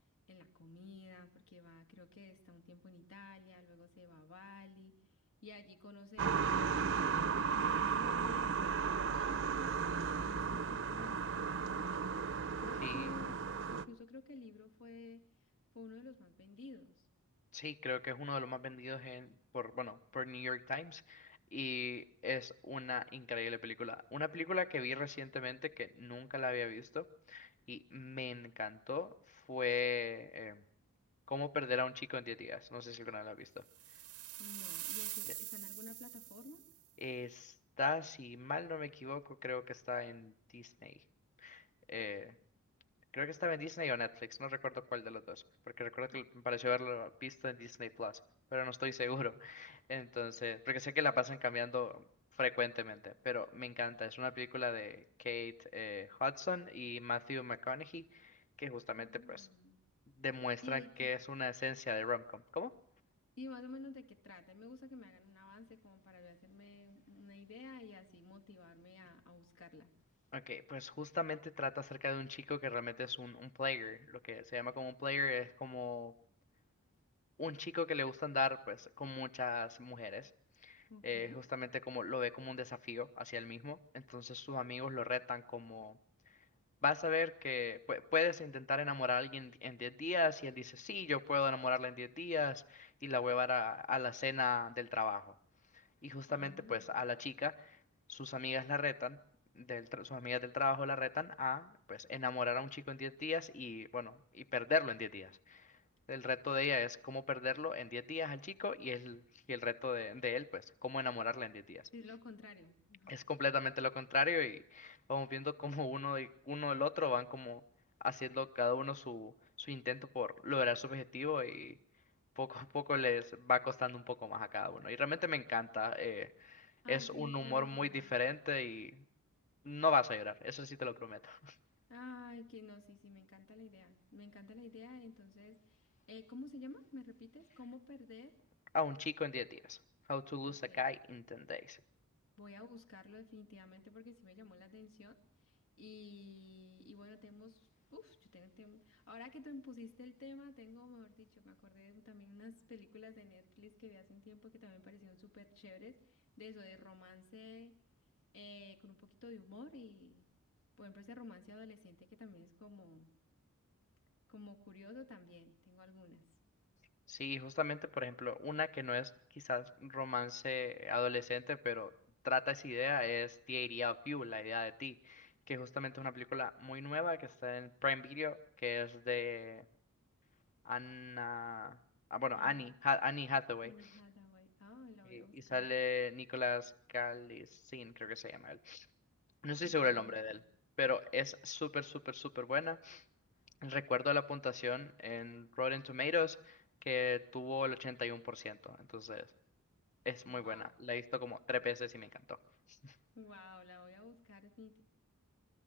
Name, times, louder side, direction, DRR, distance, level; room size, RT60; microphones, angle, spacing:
voice 1, 0.3-4.9 5.4-6.8 7.4-8.5 9.1-12.1 12.6-15.3 15.7-17.0 34.4-36.6 46.1-46.2 59.0-59.8 60.6-61.1 63.4-69.9 80.9-81.4 96.3-97.0 111.9-113.2 126.8-128.1 131.9-135.8 136.1-138.4 140.5-140.9 142.4-145.2 145.5-157.8 158.3-160.3 160.8-163.1 164.3-166.2 182.4-182.7 183.6-185.7 189.6-190.4 200.3-200.8 203.1-204.8, left 3 dB, 65° left, 6 dB, 2.6 m, -53 dB
sound 1, 6.2-13.9, right 6 dB, 60° right, 0.9 m, -35 dB
voice 2, 17.5-30.6 31.3-33.6 37.0-40.9 41.4-42.3 43.1-45.4 45.8-48.2 48.5-52.0 52.4-59.5 60.2-62.7 70.3-76.1 77.4-80.3 80.6-86.0 86.8-95.3 96.0-97.8 98.1-99.2 99.6-105.7 106.1-109.2 109.5-111.8 113.1-117.6 118.0-119.3 119.6-121.8 122.4-129.0 129.6-131.5 138.7-139.8 140.1-141.8 167.1-169.1 169.4-171.9 172.2-178.4 178.6-179.6 180.6-181.8 182.1-183.7 185.1-188.8 189.4-190.4 190.8-193.0 193.6-196.6 196.9-199.3 200.0-202.1 202.8-202.9, left 5 dB, 35° left, 12 dB, 1.1 m, -38 dB
sound 2, 33.8-36.8, right 16 dB, 90° right, 1.2 m, -44 dB
25.0 x 14.0 x 7.8 m, 0.62 s
head